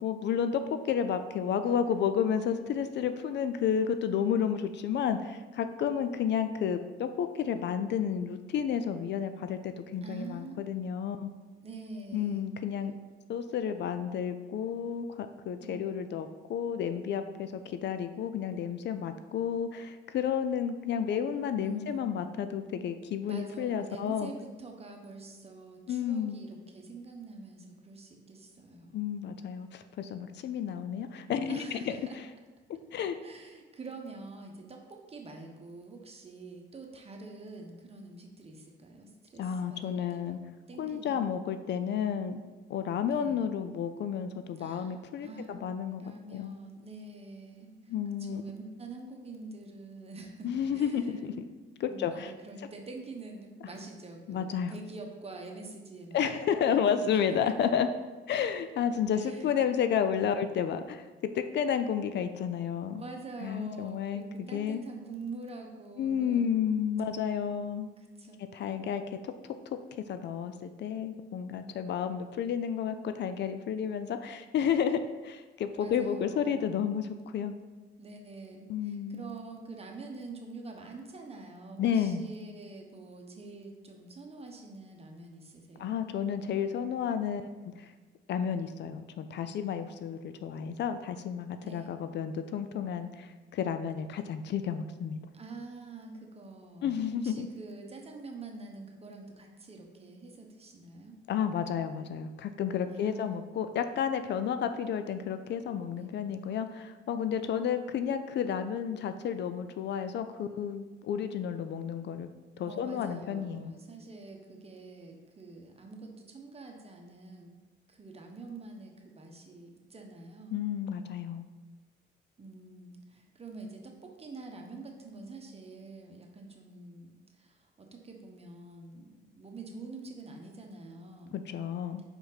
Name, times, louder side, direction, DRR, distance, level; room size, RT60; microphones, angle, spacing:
voice 1, 0.0-11.3 12.1-12.9 13.3-24.3 25.9-26.4 28.9-32.0 32.9-33.2 39.4-40.4 40.8-42.4 42.7-46.6 47.9-48.4 50.4-51.4 51.8-52.3 54.3-54.7 56.1-57.9 58.3-61.0 61.3-63.0 63.4-64.8 66.0-67.9 68.5-69.3 70.1-77.5 78.7-79.3 81.8-82.2 85.8-87.4 87.8-87.9 88.3-95.2 96.8-97.5 101.3-112.3 112.6-113.7 120.5-121.5 131.3-132.0, left 8 dB, 65° left, 10 dB, 0.4 m, -31 dB
voice 2, 10.0-10.6 11.6-12.4 15.6-15.7 16.0-16.2 21.6-22.3 23.3-29.0 31.5-32.2 33.2-40.4 40.7-41.2 43.0-43.4 44.6-47.9 48.2-51.3 51.8-56.3 56.8-57.7 59.1-59.5 63.0-66.5 68.0-69.0 71.5-71.7 75.8-77.0 78.0-86.0 91.6-91.9 95.3-101.2 102.9-103.4 105.9-106.1 112.6-117.5 117.9-120.6 122.4-131.4, right 3 dB, 30° right, 2 dB, 1.0 m, -46 dB
5.1 x 4.8 x 4.0 m, 1.3 s
cardioid pair, 90°, 20 cm